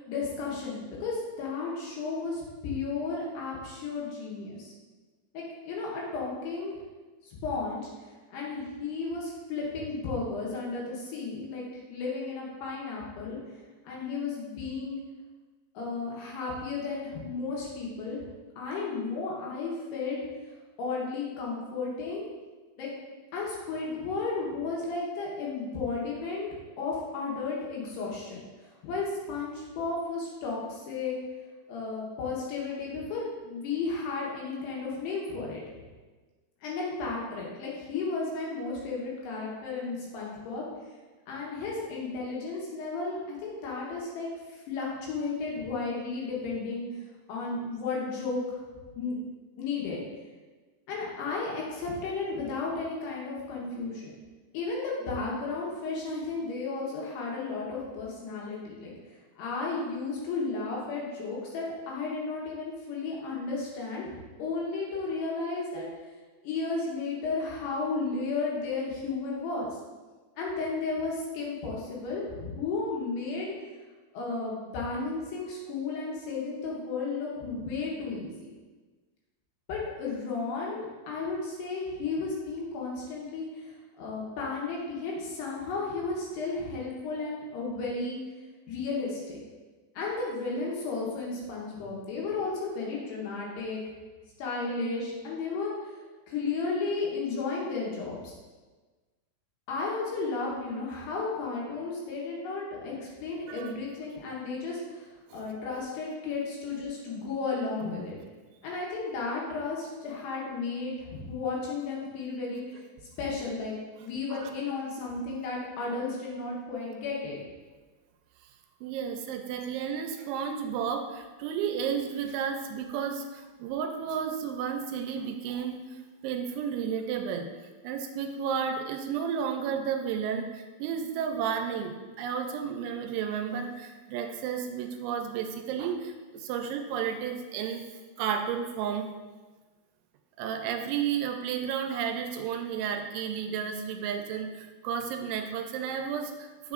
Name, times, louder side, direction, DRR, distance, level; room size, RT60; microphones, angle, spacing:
voice 1, 0.0-4.7 5.3-6.7 7.3-7.9 8.3-13.4 13.8-15.0 15.7-18.2 18.6-20.2 20.8-22.2 22.8-22.9 23.3-26.5 26.8-28.4 28.8-31.1 31.7-35.6 36.6-40.6 41.3-46.8 47.3-48.6 48.9-49.2 49.6-50.0 50.9-54.1 54.5-65.9 66.4-69.8 70.4-73.5 74.1-78.5 79.7-88.2 88.7-89.4 90.0-93.8 94.4-96.0 96.3-98.3 99.7-108.2 108.6-112.8 113.2-113.7 114.0-117.4, left 4 dB, 75° left, -4 dB, 2.8 m, -33 dB
voice 2, 118.8-125.8 126.2-127.5 127.8-137.8 138.2-139.1 140.4-146.7, right 7 dB, 85° right, 5 dB, 2.9 m, -32 dB
8.2 x 6.3 x 2.4 m, 1.3 s
omnidirectional pair, 5.4 m